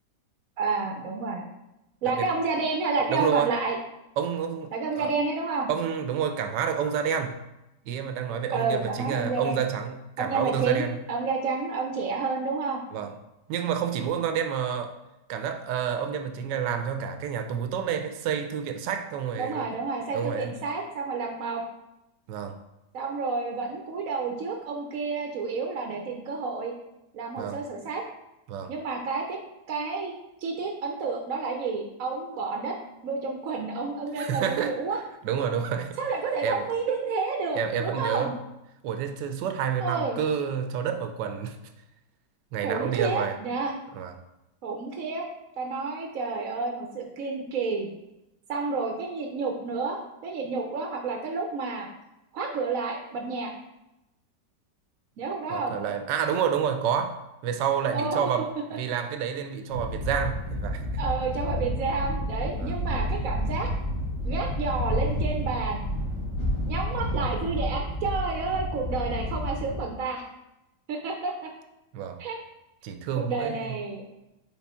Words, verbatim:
À, đúng rồi. Là Đặc biệt cái ông da đen hay là đúng cho rồi, gặp lại? ông, ông Là cái ông da đen đấy đúng không? ông đúng rồi, cảm hóa được ông da đen. Ý em đang nói về ông nhân Ừ, vật cảm chính hóa ông là da ông da đen. trắng Ông cảm hóa nhân ông vật được da đen. chính, ông da trắng, ông trẻ hơn đúng không? Vâng, nhưng mà không chỉ mỗi ông da đen mà cảm giác ờ, ông nhân vật chính là làm cho cả cái nhà tù tốt lên ấy, xây thư viện sách xong Đúng rồi. rồi, đúng rồi, xây Đúng thư rồi. viện sách xong rồi lập mộc. Vâng. Xong rồi vẫn cúi đầu trước ông kia, chủ yếu là để tìm cơ hội làm hồ sơ Vâng. sổ sách. Nhưng Vâng. mà cái cái cái chi tiết ấn tượng đó là gì? Ông bỏ đất vô trong quần ông ông ra chờ ông ngủ á. Đúng rồi, đúng rồi. Sao lại có thể em thông minh đến thế em được, em đúng vẫn nhớ. không? Ủa thế chứ suốt hai mươi năm Ôi, cứ cho đất vào quần, ngày nào cũng khủng đi ra khiếp ngoài. nha, Vâng. khủng khiếp. Ta nói trời ơi, một sự kiên trì. Xong rồi cái nhịn nhục nữa, cái nhịn nhục đó, hoặc là cái lúc mà khóa cửa lại bật nhạc, nhớ không đó Hoặc là không? lại à, đúng rồi, đúng rồi, có về sau lại bị cho Ồ. vào, vì làm cái đấy nên bị cho vào biệt giam thì phải. Ờ, trong ngoài Việt Nam đấy, nhưng Vâng. mà cái cảm giác gác giò lên trên bàn, nhắm mắt lại thư giãn, trời ơi cuộc đời này không ai sướng bằng ta. Vâng, chỉ Cuộc thương đời mỗi này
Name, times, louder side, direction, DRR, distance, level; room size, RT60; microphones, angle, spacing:
voice 1, 0.6-1.4 2.0-3.8 4.7-5.7 8.5-9.6 10.2-12.8 19.4-21.6 22.9-26.7 27.1-28.0 28.7-29.4 29.7-30.1 30.4-32.8 33.0-35.0 36.0-38.3 39.8-40.2 42.6-43.7 44.6-45.2 45.6-47.9 48.5-51.9 52.3-53.5 55.2-55.7 57.9-58.3 61.0-63.7 64.2-65.8 66.7-70.2 70.9-71.5 72.2-72.4 73.2-74.0, right 4 dB, 60° right, 1 dB, 0.9 m, -30 dB
voice 2, 3.1-3.5 4.2-5.1 5.7-7.4 7.9-11.0 12.9-13.2 13.5-15.0 15.3-19.7 20.1-20.5 22.3-22.6 27.4-27.6 28.5-28.7 34.2-34.8 35.2-36.0 36.4-36.7 37.6-38.4 38.8-41.6 42.5-43.4 43.9-44.2 55.5-60.8 62.6-62.8 71.9-72.2 72.8-73.8, right 8 dB, 80° right, 7 dB, 1.3 m, -29 dB
sound 1, 59.7-69.8, equal, 75° left, 2.0 m, -30 dB
6.0 x 3.7 x 4.3 m, 0.92 s
omnidirectional pair, 1.9 m